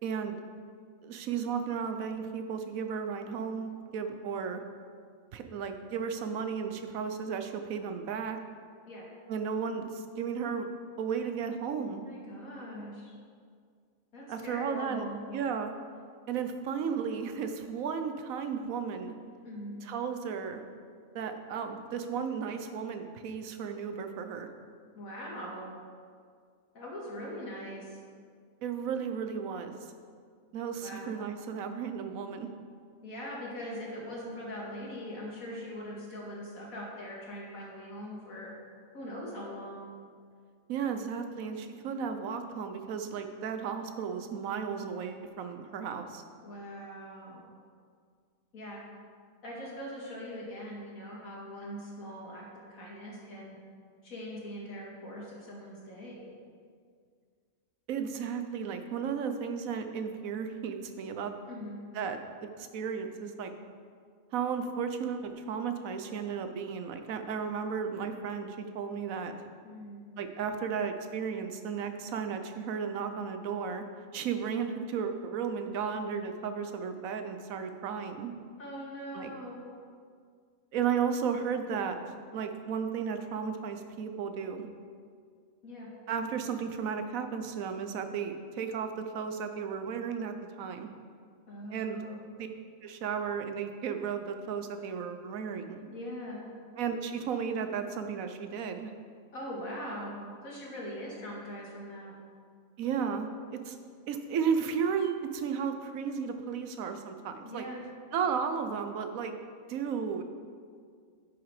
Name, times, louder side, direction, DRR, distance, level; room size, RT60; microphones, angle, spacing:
voice 1, 0.0-0.4 1.0-4.6 5.3-8.4 9.3-10.7 11.0-12.0 14.3-15.1 15.3-15.7 16.3-19.1 19.8-20.6 21.1-24.5 28.6-29.7 30.5-32.5 40.7-46.2 57.9-61.3 61.9-62.2 62.6-63.5 64.3-69.3 70.2-73.8 74.1-78.3 79.1-79.3 80.7-82.0 82.3-84.7 86.1-90.9 91.7-92.0 92.4-92.5 92.8-95.8 96.8-98.9 102.8-103.8 104.1-107.6 108.1-109.3 109.7-110.2, right 6 dB, 80° right, 7 dB, 1.1 m, -34 dB
voice 2, 12.0-13.1 14.1-15.2 19.4-19.7 24.9-25.7 26.7-28.0 30.8-31.1 33.0-38.5 38.9-39.9 46.4-47.5 48.5-48.8 49.4-53.6 54.0-56.3 61.5-61.8 69.6-70.0 78.6-79.6 85.6-85.9 91.5-92.2 95.8-96.5 99.3-102.1 107.4-107.8, equal, 90° left, -4 dB, 2.5 m, -41 dB
9.9 x 6.4 x 4.8 m, 2.1 s
omnidirectional pair, 1.4 m